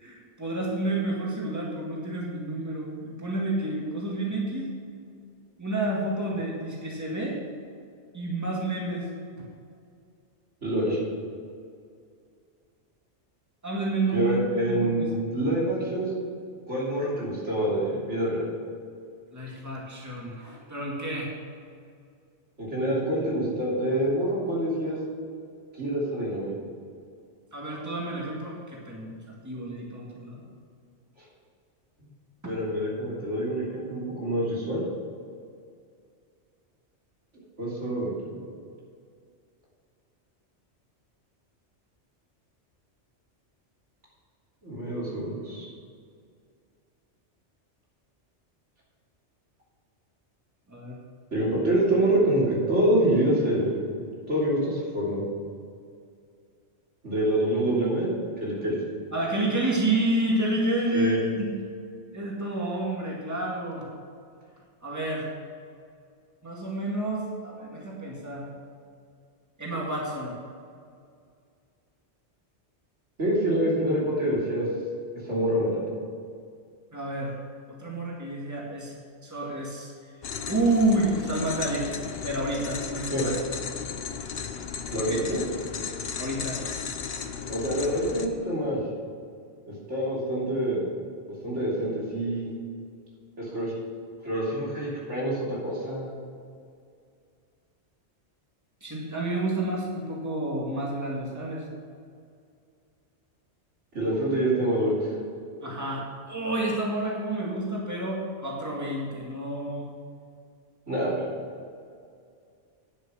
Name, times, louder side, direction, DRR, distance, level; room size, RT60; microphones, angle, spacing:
voice 1, 0.0-4.7 5.6-7.4 8.1-9.1 13.6-15.1 19.3-21.3 27.5-30.4 32.4-32.5 50.7-51.0 59.1-61.5 62.1-63.9 64.8-65.3 66.4-68.5 69.6-70.3 76.9-77.4 77.7-78.9 79.2-79.9 80.5-81.9 82.2-83.3 85.0-85.4 86.2-86.6 98.8-101.6 105.6-109.9, right 2 dB, 15° right, -3 dB, 2.0 m, -29 dB
voice 2, 10.6-11.0 14.1-16.1 16.7-18.5 19.5-19.6 22.6-25.0 25.8-26.5 32.4-34.8 37.6-38.3 44.6-45.7 51.3-53.8 54.3-55.2 57.0-58.8 60.9-61.2 73.2-74.7 75.2-75.8 83.1-83.3 84.9-85.4 87.5-88.8 89.7-90.9 91.4-92.5 93.4-93.7 94.2-96.1 103.9-105.2 110.9-111.3, right 1 dB, 85° right, -5 dB, 3.5 m, -26 dB
metal clanking, 80.2-88.3, left 6 dB, 60° left, 0.9 m, -35 dB
9.8 x 7.8 x 6.4 m, 2.3 s
omnidirectional pair, 1.2 m